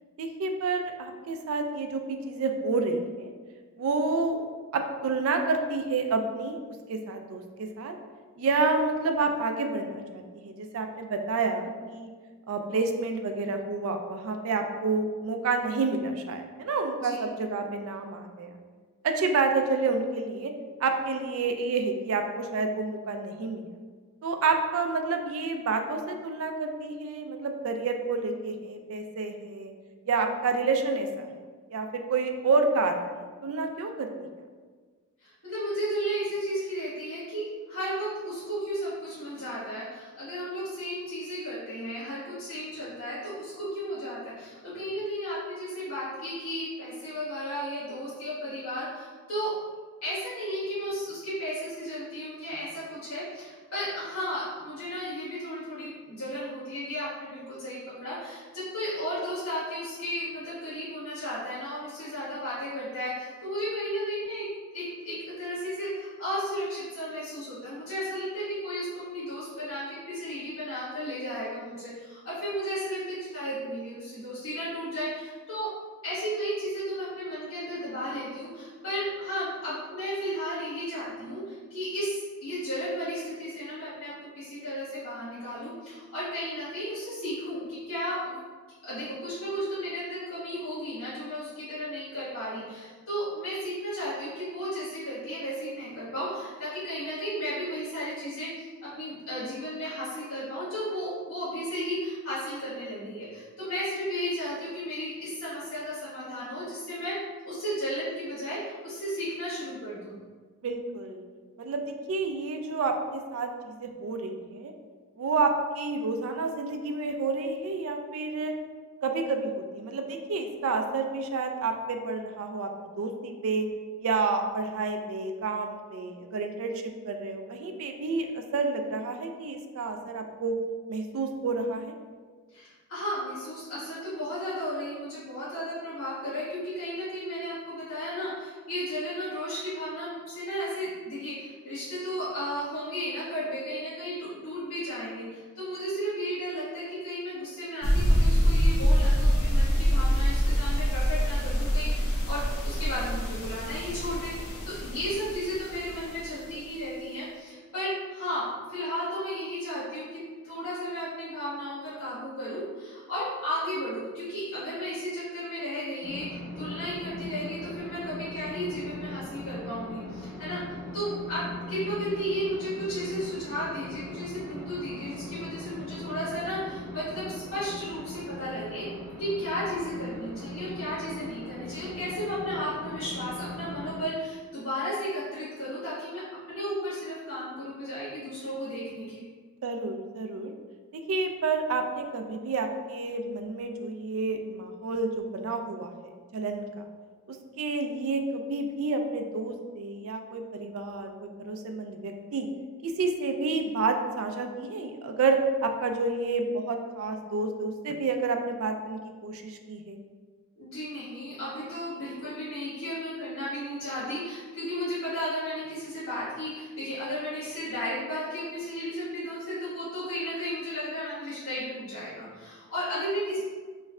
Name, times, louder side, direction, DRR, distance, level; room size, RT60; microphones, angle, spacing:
voice 1, 0.2-3.3 3.8-4.4 4.7-6.6 6.9-8.0 8.4-12.1 12.5-18.6 19.0-20.5 20.8-23.6 24.2-29.7 30.1-31.3 31.7-34.1 110.6-111.2 111.6-114.7 115.2-118.5 119.0-122.7 123.0-123.7 124.0-130.5 130.9-131.9 189.6-190.5 190.9-195.9 196.3-196.8 197.3-202.5 202.8-210.0, right 3 dB, 75° right, 5 dB, 0.4 m, -29 dB
voice 2, 35.2-49.5 50.0-64.5 64.7-75.7 76.0-88.4 88.8-107.2 107.4-110.2 132.5-154.3 154.6-171.4 171.7-178.9 179.2-186.2 186.5-189.2 210.6-223.4, equal, 65° left, -13 dB, 1.1 m, -34 dB
sound 1, 147.8-156.2, equal, 85° left, 0.7 m, -25 dB
sound 2, 166.0-184.0, left 1 dB, 10° right, 0.6 m, -40 dB
3.1 x 2.1 x 3.6 m, 1.5 s
head